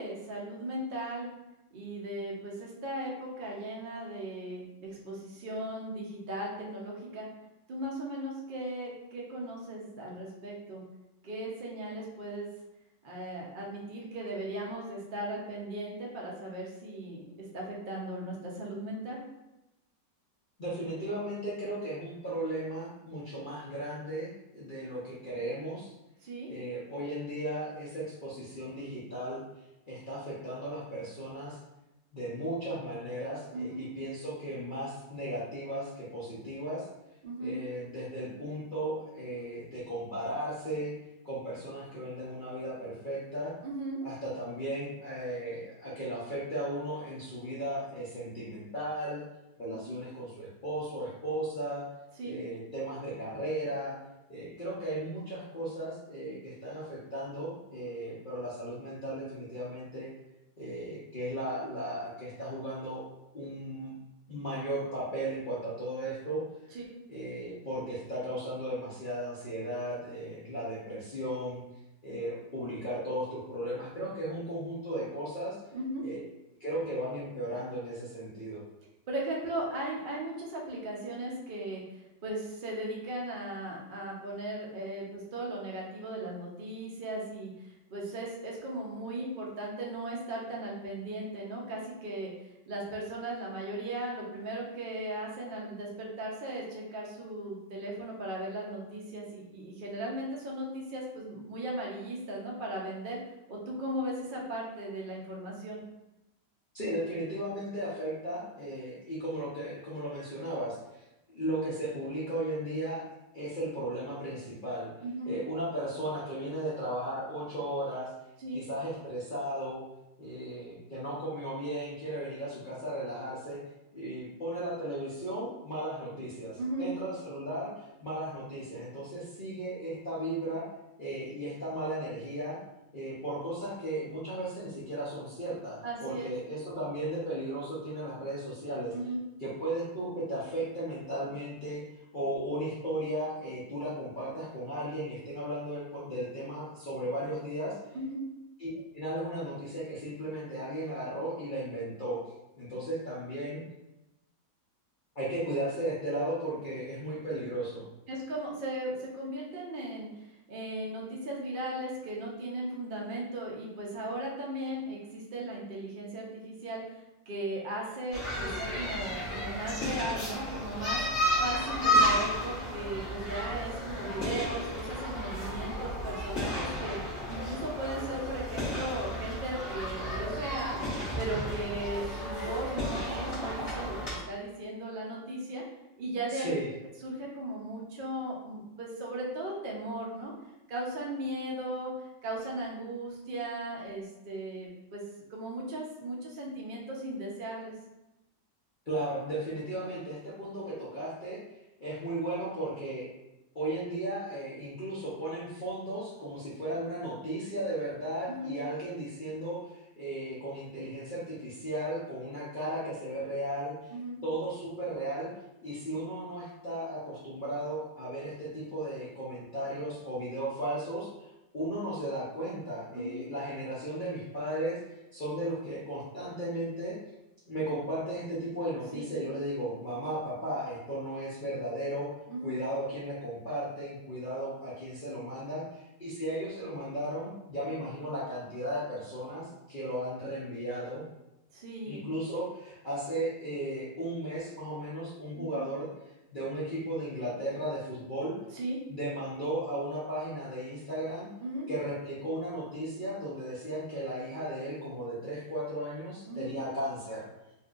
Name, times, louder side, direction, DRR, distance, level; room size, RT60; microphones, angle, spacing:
voice 1, 0.0-1.3 1.7-7.3 7.7-10.8 11.2-12.5 13.0-19.2 26.2-26.5 33.5-33.8 37.2-37.6 43.6-44.0 49.7-50.0 52.2-52.3 66.7-66.8 75.7-76.1 79.1-81.8 82.2-87.5 87.9-92.3 92.7-103.2 103.5-105.8 115.0-115.3 118.4-118.6 126.6-126.9 135.8-136.3 138.9-139.2 147.9-148.2 158.1-160.1 160.5-166.8 167.3-171.0 171.4-177.0 177.3-180.8 181.2-185.6 186.0-186.5 187.0-190.3 190.7-191.9 192.2-195.0 195.3-197.7 208.3-208.5 213.9-214.2 222.9-223.2 228.9-229.1 232.3-232.6 241.5-242.0 245.3-245.6 248.5-248.8 251.4-251.7 256.3-256.5, right 1 dB, 70° right, -3 dB, 0.5 m, -37 dB
voice 2, 20.6-25.9 26.5-29.4 29.9-31.6 32.1-36.8 37.4-40.9 41.2-43.5 44.0-49.2 49.6-51.8 52.2-54.0 54.3-60.1 60.6-63.1 63.3-63.9 64.3-66.4 67.1-71.6 72.0-75.6 76.0-76.2 76.6-78.6 106.7-110.8 111.3-113.0 113.3-114.9 115.3-118.1 118.5-119.8 120.2-123.6 123.9-130.7 131.0-132.6 132.9-138.9 139.4-141.8 142.1-147.8 148.6-152.2 152.5-153.6 155.1-157.9 186.3-186.7 198.9-201.4 201.8-203.1 203.5-213.9 214.2-215.3 215.6-221.1 221.5-224.8 225.1-227.0 227.5-232.1 232.4-241.0 241.8-245.9 246.3-248.4 248.9-251.3 251.7-257.3, right 1 dB, 75° left, -9 dB, 0.4 m, -35 dB
sound 1, 168.1-184.2, equal, 40° left, 1.4 m, -32 dB
4.1 x 2.6 x 2.4 m, 0.95 s
omnidirectional pair, 2.0 m